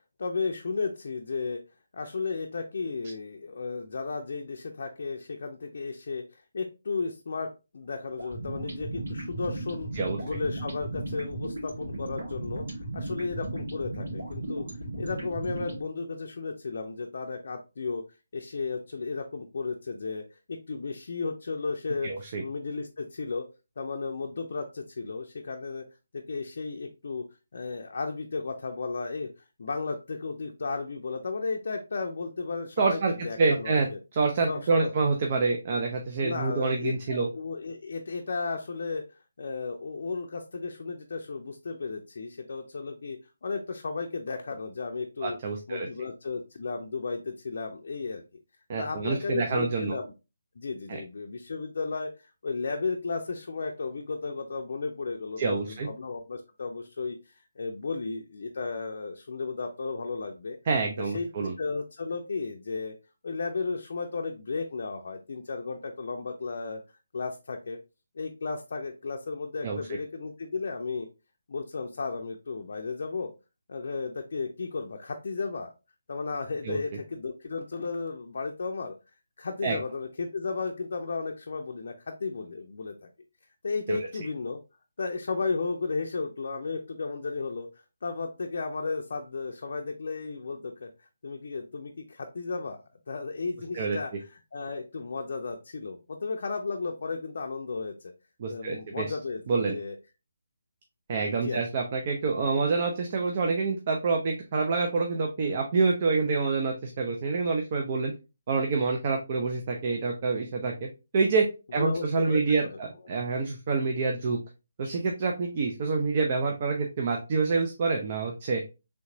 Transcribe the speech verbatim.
তবে শুনেছি যে আসলে এটা কি অ যারা যেই দেশে থাকে সেখান থেকে এসে একটু স্মার্ট দেখানোর জন্য তার মানে নিজেকে একটু সুদর্শন জি, অবশ্যই। বলে সবার কাছে উপস্থাপন করার জন্য আসলে এরকম করে থাকে। কিন্তু এরকম আমি আমার এক বন্ধুর কাছে শুনেছিলাম যে তার এক আত্মীয় এসে হচ্ছে হলো এরকম করেছে যে একটু বেশি হচ্ছে হলো সে জি, অবশ্যই। মিডল ইস্টে ছিল। তার মানে মধ্যপ্রাচ্যে ছিল। সেখানে থেকে এসেই একটু অ্যা আরবিতে কথা বলা, এ বাংলার থেকে অতিরিক্ত আরবি বলা। তার মানে এটা একটা বলতে পারেন চর্চার সবাইকে ক্ষেত্রে দেখানো হ্যাঁ, আরকি। স চর্চার ক্ষেত্রে অনেক সময় হতে পারে। আ দেখা যাচ্ছে সে না, যেহেতু অনেকদিন এটা ছিল। ও এ এট এটা আসলে অ্যা ও ওর কাছ থেকে শুনে যেটা সু বুঝতে পেরেছি সেটা হচ্ছে হলো কি অনেকটা সবাইকে দেখানো যে আমি একটু আচ্ছা, বুঝতে পেরেছি। মধ্যপ্রাচ্যে ছিলাম, দুবাইতে ছিলাম এই আরকি। তা আচ্ছা, আপনাকে মানুষকে আমি দেখানোর জন্য। শুনছিলাম জি, জি, জি। হ্যাঁ, বি বিশ্ববিদ্যালয় ওই ল্যাবের ক্লাসের সময় একটা অভিজ্ঞতার কথা মনে পড়ে গেল। জি, তাই জি অবশ্যই। ভাবলাম আপনার সাথে অবশ্যই এ বলি। এটা শুনলে বোধহয় আপনারও ভালো লাগবে। হ্যাঁ, তা একদম সেই অবশ্যই বলুন। জিনিসটা হচ্ছে হলো কি যে ওই ল্যাবের সময় তো অনেক ব্রেক নেওয়া হয়। তিন চার ঘন্টা একটা লম্বা ক্লা ক্লাস থাকে। এই ক্লাস থাকে ক্লাসের মধ্যে জি, একটা অবশ্যই। ব্রেক নিতে গেলে আমি বলছিলাম, "স্যার আমি একটু বাইরে যাবো।" আগে তা কি কি করবা? খাতি যাবা? তার মানে আ জি, এটা অবশ্যই। এটা কি দক্ষিণ অঞ্চলের বাড়ি তো আমার। খাতি যাবা একদম তবে খেতে যাবা কিন্তু আমরা অনেক সময় বলি না। খাতি বলে বলে থাকি। তো বুঝতে এইটা একটু পেরেছি। ভিন্ন। তা সবাই হো, হো করে হেসে উঠলো। আমিও একটু কেমন জানি হলো। তারপর থেকে আমারে স্যার সবাই দেখলেই বলত, "কা তুমি কি তুমি কি খাতি যাবা?" তা এই বুঝতে জিনিসটা পেরেছি, আ একটু মজাদার ছিল। প্রথম এ খারাপ লাগলো, পরে কিন্তু আনন্দ হয়েছে। আ বুঝতে পেরেছি। বেশ মজা পেয়েছি বললেন। যে হ্যাঁ, একদম জি যে আসলে আসলে। আপনাকে একটু অ মজা নেওয়ার চেষ্টা করেছে অনেকে কিন্তু তারপরেও আপনি একটু খারাপ লাগার পরেও কিন্তু আপনি আপনিও একটু এখান থেকে মজা নেওয়ার চেষ্টা করেছেন। এটা কিন্তু অনেক সময় বললেন। আবার অনেকে মন খারাপ করে বসে থাকে। এটাও একটা বিষয় থাকে। তো এই যে জি এখন সোশ্যাল অবশ্যই হয়ে থাকে মিডিয়ার অনেক আ সময়। এখন সোশ্যাল মিডিয়ার যুগ। তো সেক্ষেত্রে আপনি কি সোশ্যাল মিডিয়া ব্যবহার করার ক্ষেত্রে মাতৃভাষা ইউজ করেন? না হচ্ছে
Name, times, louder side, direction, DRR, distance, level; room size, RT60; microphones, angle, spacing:
voice 1, 0.2-1.6 1.9-7.5 7.7-9.9 10.2-12.7 12.9-14.6 15.0-18.0 18.3-20.2 20.5-22.1 22.4-23.5 23.8-25.8 26.1-27.2 27.5-29.3 29.6-34.0 34.5-34.9 36.1-39.0 39.4-45.4 45.7-48.2 48.8-50.1 50.6-52.1 52.4-60.6 61.1-62.9 63.2-66.8 67.1-67.8 68.2-71.1 71.5-73.3 73.7-75.7 76.1-78.9 79.4-82.9 83.6-84.6 85.0-87.7 88.0-90.9 91.2-92.8 93.1-98.1 98.5-100.0 101.3-101.6 111.8-112.7, left 4 dB, 60° left, 2 dB, 0.4 m, -34 dB
sound 1, 8.2-15.8, right 2 dB, 80° right, 1.8 m, -36 dB
voice 2, 22.0-22.4 32.8-33.1 33.4-33.9 34.1-37.3 45.2-45.9 48.7-49.9 50.9-51.0 55.4-55.9 60.7-61.5 69.6-70.0 76.6-76.8 79.6-79.8 83.9-84.0 93.7-94.0 98.4-99.1 99.5-99.8 101.1-108.1 108.5-110.9 111.1-111.5 111.7-114.4 114.8-118.6, right 4 dB, 35° right, 2 dB, 0.5 m, -27 dB
3.4 x 2.9 x 2.6 m, 0.29 s
hypercardioid pair, 160°, 0 cm